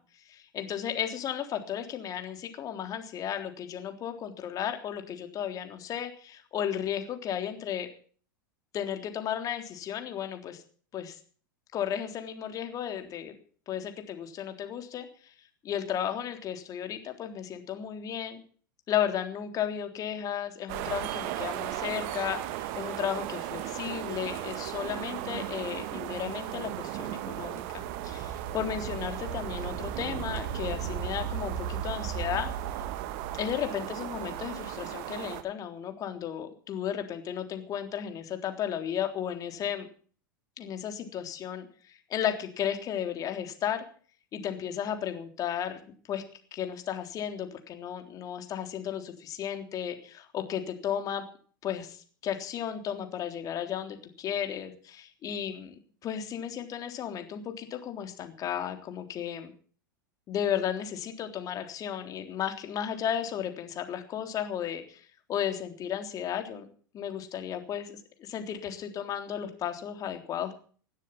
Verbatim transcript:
Entonces, esos son los factores que me dan en sí como más ansiedad, lo que yo no puedo controlar o lo que yo todavía no sé, o el riesgo que hay entre tener que tomar una decisión y bueno, pues pues corres ese mismo riesgo de de puede ser que te guste o no te guste, y el trabajo en el que estoy ahorita, pues me siento muy bien. La verdad, nunca ha habido quejas, es un trabajo que me queda muy cerca, es un trabajo que es flexible, es solamente, eh, y meramente la cuestión económica. Por mencionarte también otro tema que así me da como un poquito de ansiedad, es de repente esos momentos de frustración que le entran a uno cuando tú de repente no te encuentras en esa etapa de la vida o en ese, en esa situación en la que crees que deberías estar y te empiezas a preguntar, pues, qué no estás haciendo, por qué no, no estás haciendo lo suficiente o qué te toma, pues, qué acción toma para llegar allá donde tú quieres. Y pues sí me siento en ese momento un poquito como estancada, como que de verdad necesito tomar acción y más que más allá de sobrepensar las cosas o de o de sentir ansiedad, yo me gustaría, pues, sentir que estoy tomando los pasos adecuados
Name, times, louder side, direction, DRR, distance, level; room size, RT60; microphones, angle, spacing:
voice 1, 0.3-7.9 8.7-10.6 10.9-11.2 11.7-13.4 13.7-15.3 15.6-18.4 18.9-32.5 33.3-39.9 40.6-43.8 44.3-45.8 46.1-46.2 46.5-51.2 51.6-59.5 60.3-66.7 66.9-70.6, left 9 dB, 30° left, 6 dB, 3.6 m, -34 dB
sound 1, 20.7-35.4, right 11 dB, 45° right, 1.9 m, -35 dB
16.5 x 12.5 x 6.0 m, 0.43 s
figure-of-eight pair, 90°, 11 cm